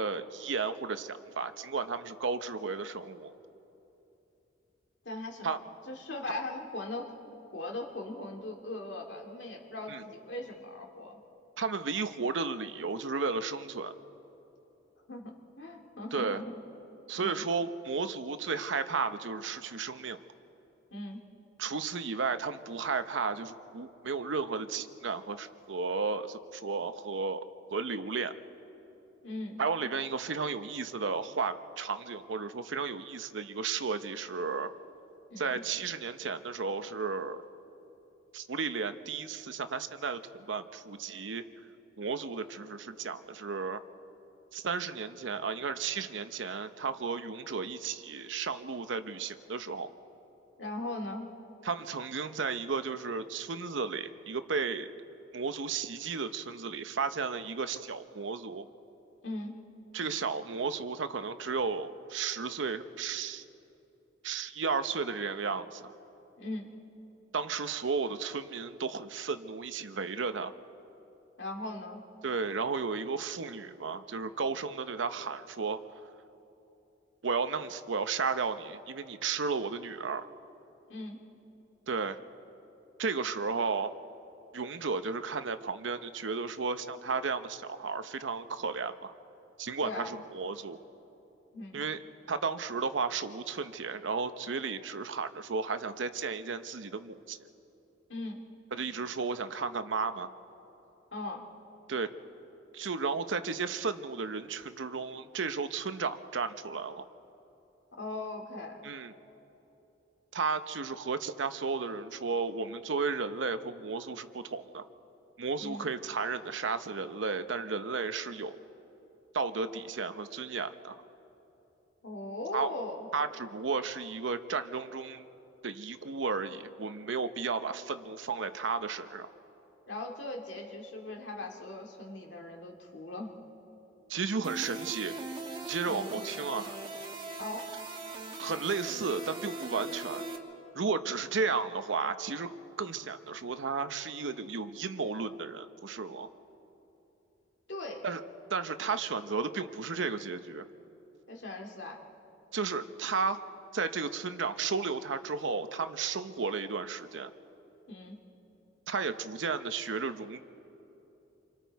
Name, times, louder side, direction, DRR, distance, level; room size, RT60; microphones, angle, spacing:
voice 1, 0.0-3.3 5.4-5.6 9.9-10.0 11.6-13.9 16.1-16.4 17.1-20.2 21.6-27.4 27.7-28.3 29.6-34.7 35.4-37.4 38.3-41.4 42.0-43.8 44.5-49.9 51.6-54.9 55.3-58.7 59.9-63.4 64.2-65.9 67.3-70.5 72.2-75.8 77.2-80.3 81.9-82.2 83.0-83.9 84.5-89.1 89.6-90.8 91.7-92.0 92.3-97.4 98.7-100.3 101.9-102.1 102.7-107.0 108.8-109.1 110.3-114.8 115.4-118.6 119.3-121.0 122.5-122.7 123.1-125.3 125.6-129.3 134.1-135.2 135.7-136.8 138.4-140.3 140.7-142.5 142.8-146.3 148.0-148.2 148.5-150.6 152.5-153.4 153.7-157.3 158.9-160.4, right 5 dB, 80° right, 11 dB, 0.7 m, -33 dB
voice 2, 5.1-5.5 5.9-7.1 7.4-11.2 15.1-15.3 15.6-16.6 17.2-17.4 20.9-21.2 29.2-29.6 35.3-35.6 50.6-51.3 59.2-59.6 66.4-66.7 71.4-72.0 80.9-81.2 89.8-90.2 91.5-91.8 98.1-98.4 101.1-101.5 108.0-108.9 115.6-115.9 122.0-123.1 129.9-133.3 135.9-136.2 137.4-137.7 147.7-148.1 151.3-152.0 157.9-158.2, left 2 dB, 70° left, 1 dB, 2.2 m, -39 dB
sound 1, 134.4-140.4, right 2 dB, 25° right, 1.6 m, -40 dB
27.5 x 24.0 x 4.6 m, 3.0 s
head